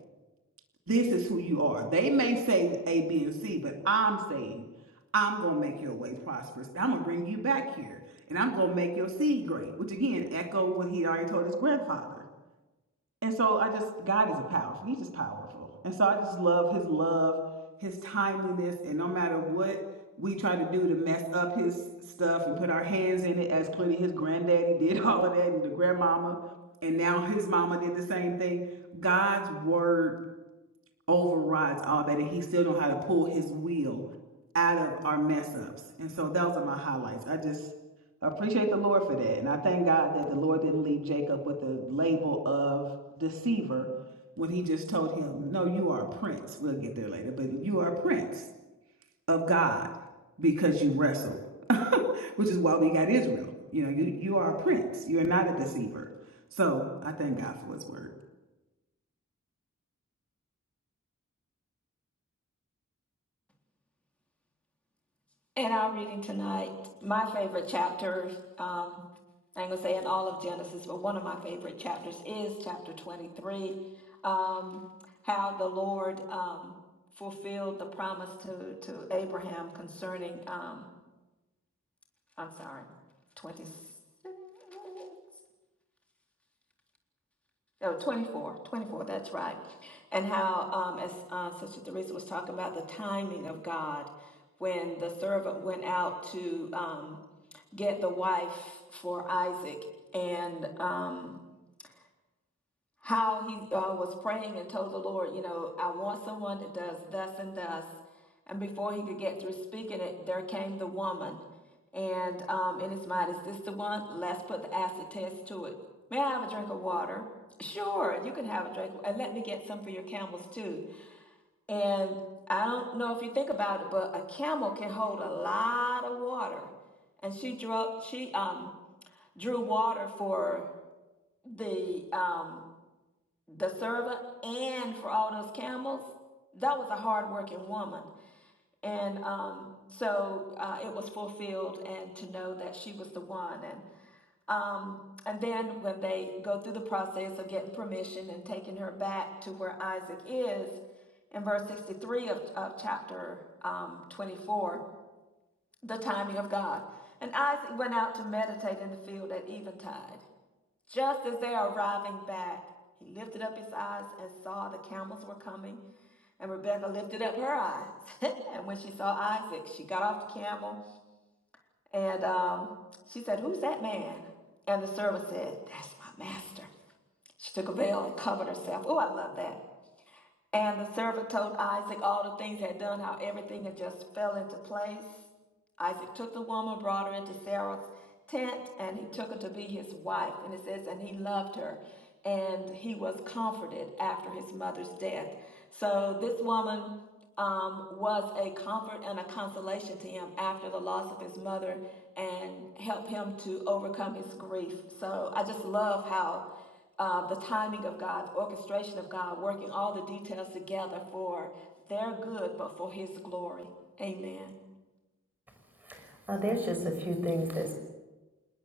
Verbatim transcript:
This is who you are. They may say A, B, and C, but I'm saying, I'm going to make your way prosperous. I'm going to bring you back here. And I'm going to make your seed great, which again, echo what he already told his grandfather. And so I just, God is a powerful, he's just powerful. And so I just love his love, his timeliness, and no matter what we try to do to mess up his stuff and put our hands in it, as clearly his granddaddy did all of that, and the grandmama, and now his mama did the same thing. God's word overrides all that, and he still knows how to pull his wheel out of our mess ups. And so those are my highlights. I just appreciate the Lord for that. And I thank God that the Lord didn't leave Jacob with the label of deceiver when he just told him, no, you are a prince. We'll get there later, but you are a prince of God because you wrestle, which is why we got Israel. You know, you, you are a prince. You are not a deceiver. So I thank God for his word. And our reading tonight, my favorite chapter, um, I ain't gonna say in all of Genesis, but one of my favorite chapters is chapter twenty-three, um, how the Lord um, fulfilled the promise to, to Abraham concerning, um, I'm sorry, twenty-six, no, twenty-four, twenty-four, that's right. And how, um, as uh, Sister Teresa was talking about, the timing of God, when the servant went out to um, get the wife for Isaac, and um, how he uh, was praying and told the Lord, you know, I want someone that does thus and thus. And before he could get through speaking it, there came the woman. And um, in his mind, is this the one? Let's put the acid test to it. May I have a drink of water? Sure, you can have a drink. And let me get some for your camels too. And I don't know if you think about it, but a camel can hold a lot of water. And she drew, she um, drew water for the um, the servant and for all those camels. That was a hard-working woman. And um, so uh, it was fulfilled, and to know that she was the one. And um, and then when they go through the process of getting permission and taking her back to where Isaac is, in verse sixty-three of, of chapter um, twenty-four, the timing of God. And Isaac went out to meditate in the field at eventide. Just as they are arriving back, he lifted up his eyes and saw the camels were coming. And Rebekah lifted up her eyes. And when she saw Isaac, she got off the camel. And um, she said, who's that man? And the servant said, that's my master. She took a veil and covered herself. Oh, I love that. And the servant told Isaac all the things he had done, how everything had just fell into place. Isaac took the woman, brought her into Sarah's tent, and he took her to be his wife. And it says, and he loved her, and he was comforted after his mother's death. So this woman um, was a comfort and a consolation to him after the loss of his mother, and helped him to overcome his grief. So I just love how Uh, the timing of God, the orchestration of God, working all the details together for their good, but for his glory. Amen. Uh, there's just a few things that's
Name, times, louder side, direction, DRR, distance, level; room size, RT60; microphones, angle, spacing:
voice 1, 0.9-4.6 5.1-8.0 8.3-12.2 13.2-17.4 17.8-19.8 20.2-21.8 22.2-26.4 26.8-28.6 28.9-30.1 31.1-34.0 34.5-35.7 36.0-37.7 38.2-42.9 43.2-43.9 44.4-48.4 49.3-49.9 50.4-51.4 51.7-53.5 53.7-56.1 56.5-58.1, right 2 dB, 75° right, 4 dB, 2.7 m, -28 dB
voice 2, 65.6-66.7 67.0-69.0 69.6-73.7 74.2-74.8 75.2-76.8 77.2-80.9 82.4-82.9 83.4-83.8 84.2-85.2 87.8-89.5 89.8-97.2 97.7-99.8 100.1-101.3 103.0-107.8 108.5-111.4 111.9-115.7 116.1-117.2 117.6-121.2 121.7-122.2 122.5-126.7 127.2-128.7 129.4-130.7 131.4-132.7 133.5-136.0 136.5-138.1 138.8-143.8 144.5-145.0 145.3-150.7 151.3-154.8 155.8-156.8 157.2-160.2 160.9-162.6 163.0-165.8 166.4-170.8 171.9-172.7 173.1-174.3 174.7-176.7 177.4-179.5 180.1-180.2 180.5-185.0 185.8-196.9 197.4-201.8 202.2-206.4 207.0-211.5 211.9-213.7 214.0-214.6, left 1 dB, 5° left, 1 dB, 3.9 m, -34 dB
voice 3, 215.8-217.7, equal, 10° right, 4 dB, 5.4 m, -32 dB
28.0 x 20.0 x 7.8 m, 1.1 s
head